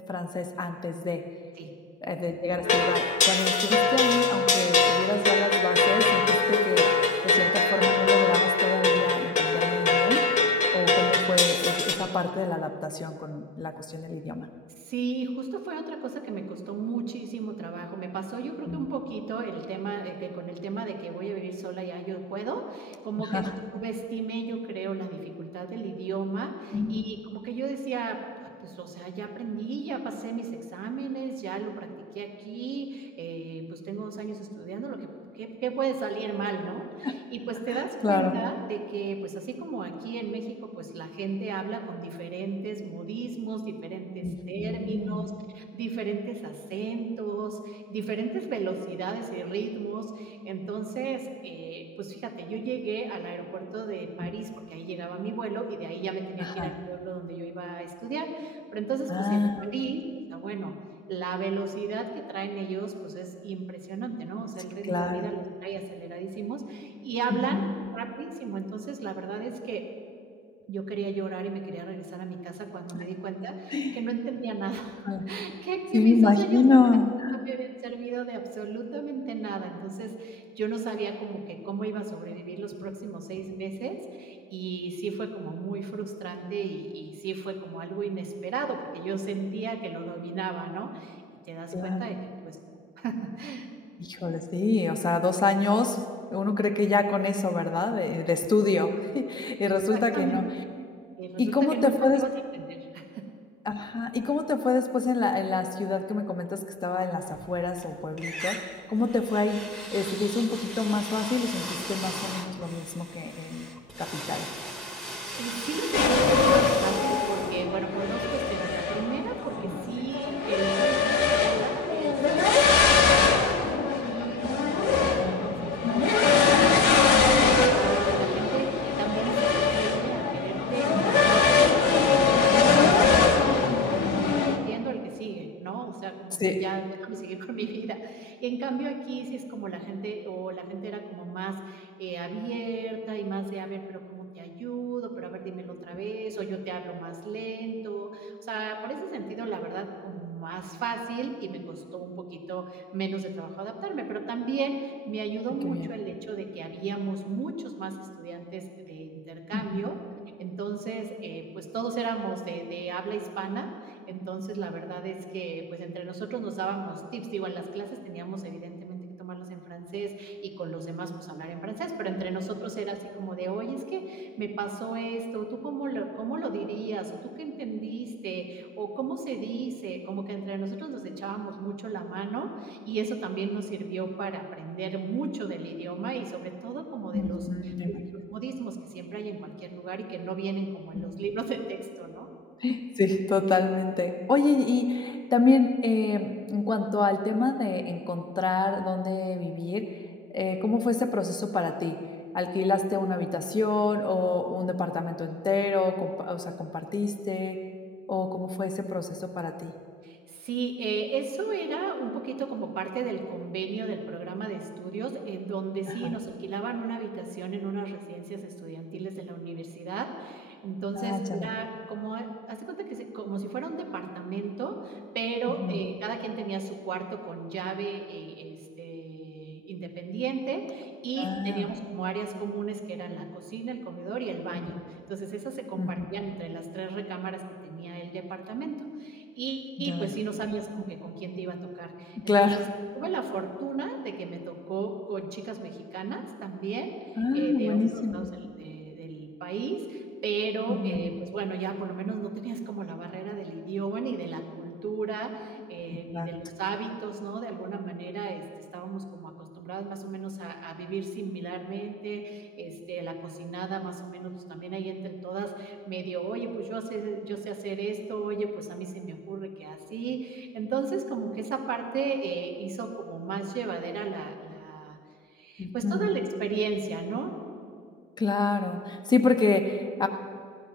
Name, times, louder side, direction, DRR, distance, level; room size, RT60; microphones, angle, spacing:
voice 1, 0.1-1.2 2.0-10.2 10.7-14.5 18.7-18.9 23.2-23.5 26.7-27.0 37.0-37.1 37.7-38.3 44.2-45.3 54.2-54.3 56.4-56.7 59.1-59.6 64.8-65.3 67.3-67.7 73.7-74.0 75.0-75.2 75.9-77.4 91.7-92.1 94.0-96.0 96.3-100.4 101.4-102.2 103.6-108.6 108.9-109.6 109.9-113.7 114.0-114.5 119.6-119.7 125.1-125.4 127.5-127.6 130.9-131.1 132.6-133.3 136.4-136.6 155.6-155.9 159.5-159.9 172.2-172.3 187.1-188.0 190.9-191.0 192.6-200.0 200.3-202.0 202.3-207.6 208.1-209.7 215.9-216.2 221.0-221.5 225.5-225.8 231.2-231.7 234.5-234.6 235.8-236.1 239.9-240.1 242.3-242.6 247.2-248.3 250.7-251.1 255.9-256.3 275.6-276.1 278.2-280.1, left 3 dB, 25° left, 6 dB, 1.1 m, -27 dB
sound 1, 2.6-12.0, left 4 dB, 50° left, 1.5 m, -23 dB
voice 2, 14.8-23.5 23.7-31.9 32.1-35.1 35.3-60.7 61.1-67.6 67.9-69.9 70.7-76.6 77.5-91.2 91.5-92.2 92.4-92.6 93.0-93.7 99.6-100.4 101.2-103.3 115.1-131.5 131.8-160.0 160.4-188.0 188.3-192.3 210.0-234.8 235.1-242.5 242.9-258.4 258.7-275.0 275.3-277.3, right 5 dB, 65° right, 4 dB, 1.7 m, -34 dB
sound 2, 107.3-107.9 108.2-119.0, equal, ahead, 1.7 m, -38 dB
sound 3, 115.9-134.6, left 5 dB, 80° left, 1.6 m, -22 dB
15.5 x 11.5 x 5.8 m, 2.2 s
cardioid pair, 110°, 17 cm